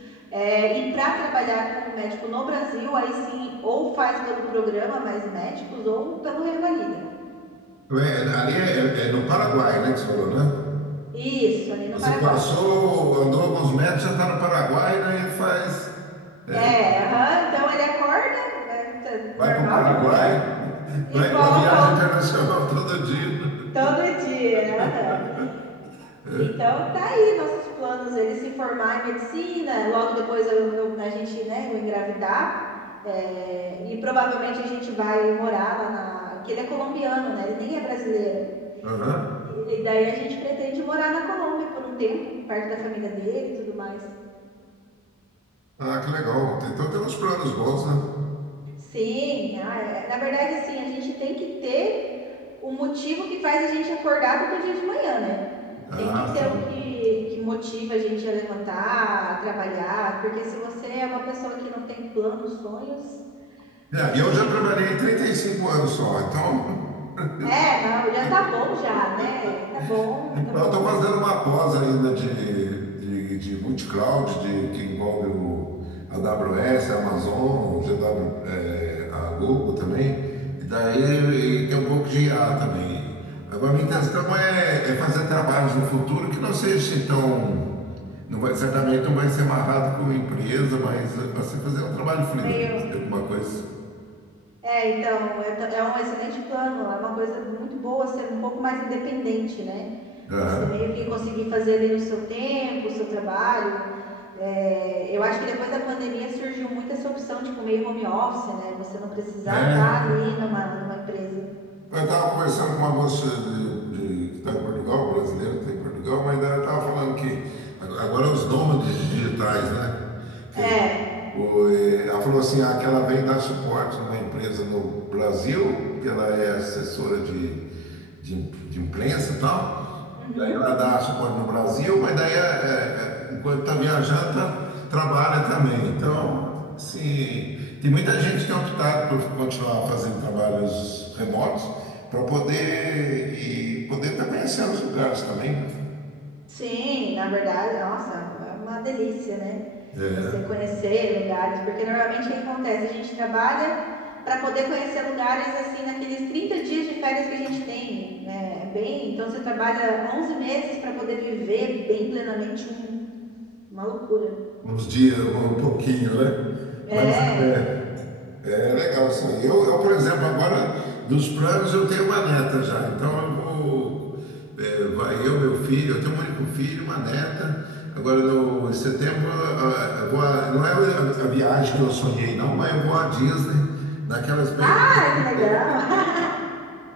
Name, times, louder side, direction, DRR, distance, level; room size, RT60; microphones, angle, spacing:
voice 1, 0.0-7.0 11.1-12.4 16.5-20.4 20.8-22.0 23.7-25.2 26.4-32.5 33.0-38.4 39.4-44.0 48.9-51.9 52.6-55.4 56.0-63.0 64.0-64.5 67.4-70.9 83.9-84.0 92.3-92.8 94.6-99.9 100.4-103.8 104.3-111.5 120.5-121.0 130.1-130.6 146.5-149.6 150.3-153.8 154.3-162.9 163.7-164.3 166.9-167.6 184.6-186.4, right 1 dB, 25° right, -6 dB, 3.8 m, -25 dB
voice 2, 7.9-10.6 11.9-15.9 16.5-16.7 19.4-23.9 24.8-25.5 26.0-26.6 38.8-39.3 45.8-48.1 55.9-56.6 63.9-66.9 67.2-67.5 68.2-68.3 68.9-70.0 70.3-75.7 76.1-80.2 80.6-83.1 83.5-87.7 88.3-92.6 92.9-93.6 100.3-100.7 109.5-109.9 111.9-120.0 120.3-120.7 121.3-129.7 130.4-145.7 149.9-150.4 164.6-166.4 166.9-167.7 168.4-174.0 174.5-184.8 185.2-185.5 185.9-186.4, right 2 dB, 80° right, -1 dB, 1.9 m, -23 dB
26.0 x 16.0 x 3.4 m, 2.3 s
head